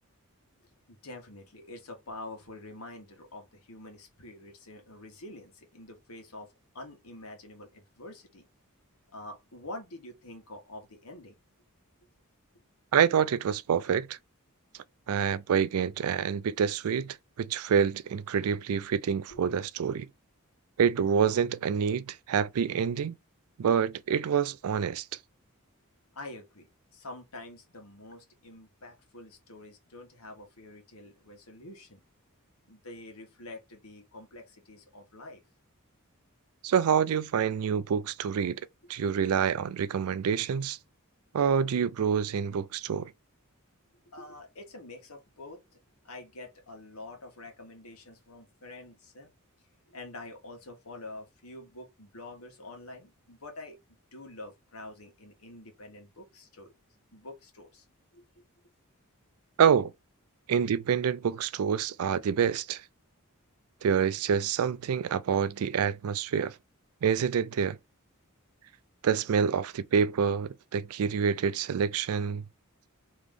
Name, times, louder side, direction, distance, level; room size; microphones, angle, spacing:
voice 1, 0.9-6.5 6.7-8.5 9.1-11.3 19.3-19.4 26.1-32.0 32.7-35.4 39.0-39.3 44.1-49.3 49.9-53.8 54.1-56.7 57.1-57.8 58.1-58.4, left 2 dB, 90° left, 1.5 m, -46 dB
voice 2, 12.9-14.2 15.1-20.1 20.8-23.2 23.6-25.0 36.6-38.6 38.9-40.8 41.3-43.1 59.6-59.9 60.5-62.8 63.8-66.5 67.0-67.8 69.0-72.4, right 7 dB, 85° right, 0.4 m, -27 dB
3.4 x 3.0 x 3.7 m
head